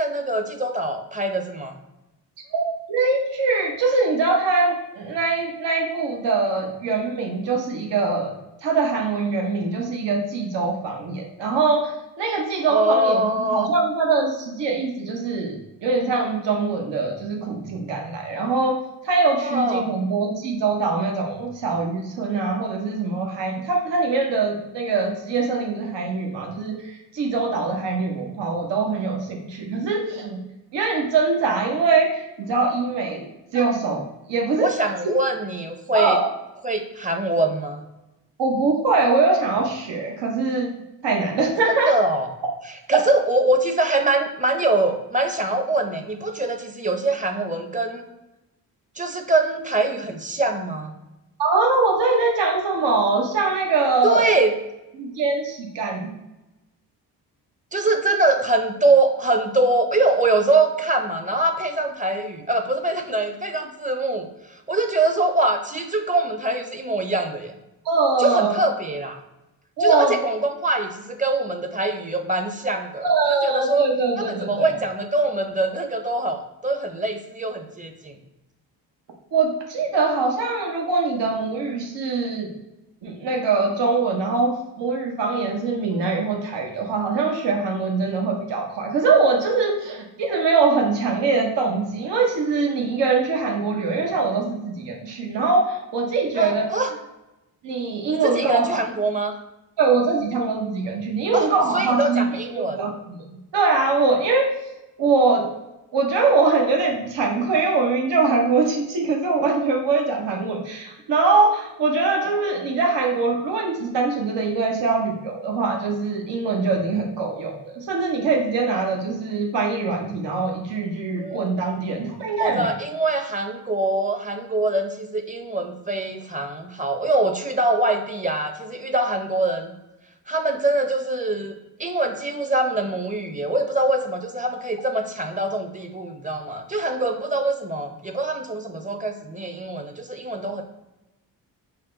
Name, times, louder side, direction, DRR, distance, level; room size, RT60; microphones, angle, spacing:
voice 1, 0.0-1.7 12.7-13.7 19.4-19.9 33.5-33.6 34.6-36.2 36.6-37.8 41.4-41.5 41.9-42.3 42.9-48.0 49.0-50.9 54.0-54.5 57.7-64.3 64.7-67.5 68.2-69.2 69.8-73.8 74.4-78.1 96.4-96.9 98.1-99.3 101.3-101.5 101.7-102.8 112.2-112.4 121.2-121.4 122.4-129.7 130.3-131.5 131.8-140.6, right 2 dB, 15° right, 5 dB, 0.9 m, -23 dB
voice 2, 2.9-8.3 8.6-18.8 19.0-30.4 30.7-34.0 34.3-34.7 35.9-36.3 38.4-40.8 41.0-41.9 51.4-54.2 55.0-56.1 67.8-68.5 69.8-70.1 73.0-74.8 79.3-82.5 83.0-96.7 97.6-98.8 99.8-102.2 102.5-103.3 103.5-104.5 105.0-105.5 105.9-122.7, right 4 dB, 60° right, 1 dB, 1.3 m, -22 dB
5.7 x 2.2 x 4.0 m, 0.95 s
hypercardioid pair, 45°, 47 cm